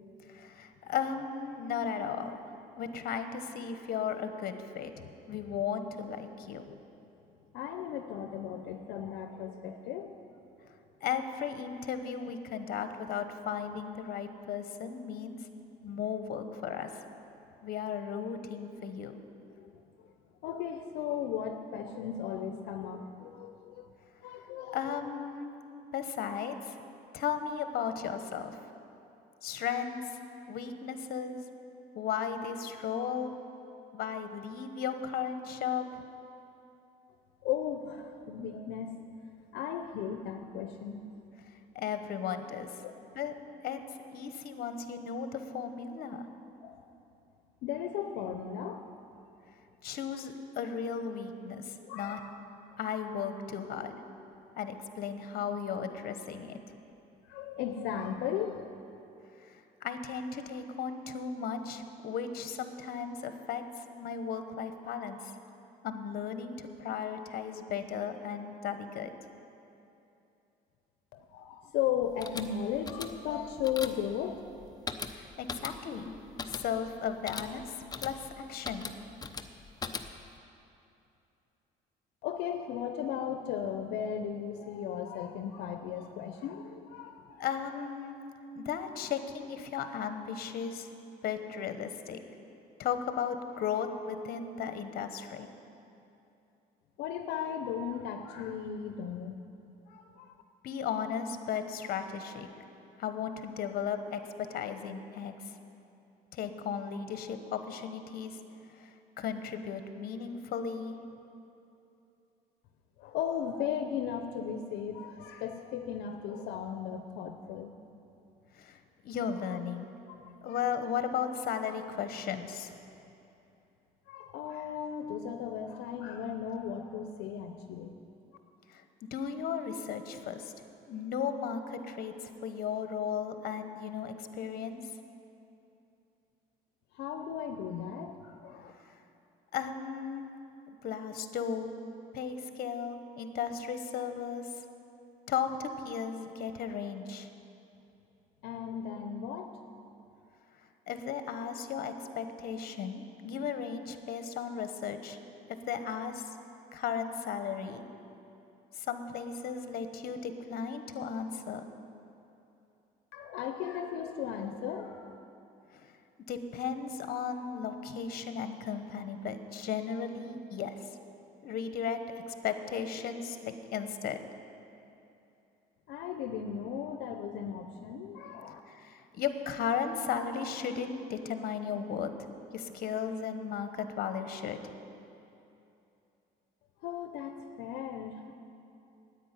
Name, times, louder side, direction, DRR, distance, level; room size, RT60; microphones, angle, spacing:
voice 1, 0.3-2.4 2.8-4.9 5.3-6.6 11.0-15.4 15.8-16.9 17.6-19.2 24.7-25.5 25.9-26.8 27.1-28.6 29.4-30.2 30.5-31.4 31.9-33.3 33.9-36.0 41.7-42.7 43.1-43.3 43.6-43.8 44.1-46.3 49.8-52.2 52.8-54.0 54.6-56.6 59.4-63.6 64.0-65.3 65.8-69.1 75.1-76.1 76.5-78.9 87.4-88.2 88.6-90.9 91.2-92.2 92.8-95.5 100.6-102.5 103.0-105.5 106.3-108.4 108.8-108.9 109.2-111.0 118.5-119.9 120.4-122.8 128.7-128.8 129.1-130.5 130.9-134.8 139.5-140.3 140.7-141.7 142.1-144.5 145.3-147.3 150.9-155.2 155.7-156.3 156.7-157.8 158.7-161.7 165.7-165.9 166.3-170.9 171.4-172.0 172.3-174.2 178.7-182.1 182.5-184.7, left 7 dB, 65° left, 9 dB, 1.0 m, -35 dB
voice 2, 7.5-10.1 19.6-19.7 20.0-20.1 20.4-23.9 24.2-25.0 37.4-39.0 39.5-41.1 42.8-42.9 46.6-46.8 47.6-48.9 51.8-52.3 57.3-58.8 71.1-74.4 82.2-87.5 97.0-99.4 99.9-100.4 113.0-117.7 120.2-120.7 124.1-128.0 136.9-138.7 148.4-149.5 163.1-165.2 175.9-178.6 186.8-188.2, left 9 dB, 85° left, 6 dB, 0.7 m, -36 dB
sound 1, 72.0-80.4, left 5 dB, 25° left, 0.7 m, -42 dB
10.0 x 8.7 x 9.6 m, 2.8 s
cardioid pair, 110°, 17 cm